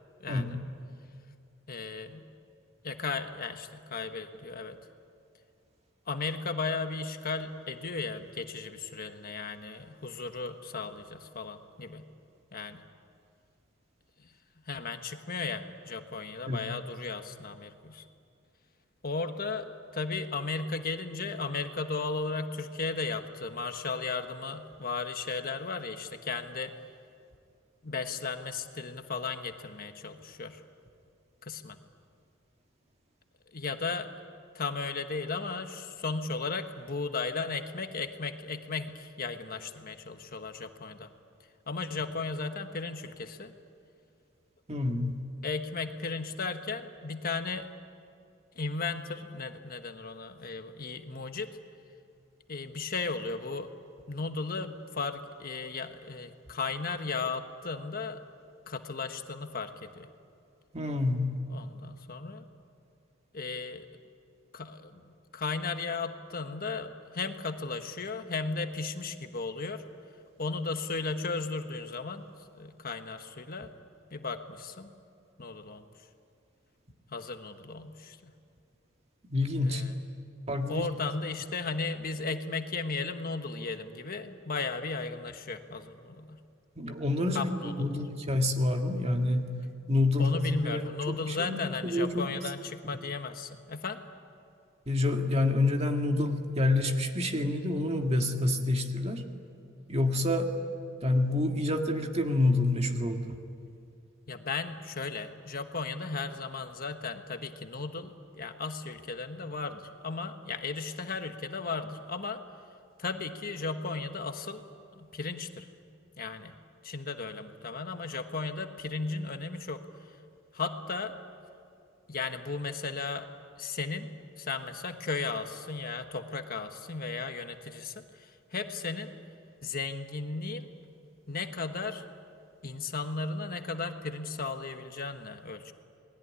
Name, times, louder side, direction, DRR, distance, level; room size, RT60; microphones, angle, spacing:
voice 1, 0.2-0.6 1.7-2.2 2.8-4.8 6.1-12.1 12.5-12.8 14.2-14.3 14.7-18.0 19.0-26.7 27.8-30.6 31.4-31.8 33.5-34.1 34.5-41.1 41.7-43.5 45.4-47.7 48.5-51.6 52.5-53.7 54.1-58.2 58.7-60.1 61.5-62.4 63.3-63.9 64.5-69.8 70.4-72.2 72.5-73.7 74.1-74.9 75.4-75.8 77.1-78.3 79.6-80.2 80.6-86.4 87.3-88.0 90.2-94.0 104.3-112.4 113.0-114.6 114.9-115.7 116.2-116.5 116.8-119.8 120.5-121.2 122.1-123.3 123.6-129.1 129.6-130.7 131.3-132.0 132.6-135.7, left 4 dB, 45° left, 7 dB, 1.4 m, -35 dB
voice 2, 44.7-45.2 60.7-61.4 79.3-79.8 80.5-80.9 86.8-89.5 89.9-92.3 94.9-99.2 99.9-100.5 101.0-103.4, left 2 dB, 30° right, 4 dB, 1.9 m, -28 dB
29.0 x 20.0 x 9.8 m, 2.4 s
head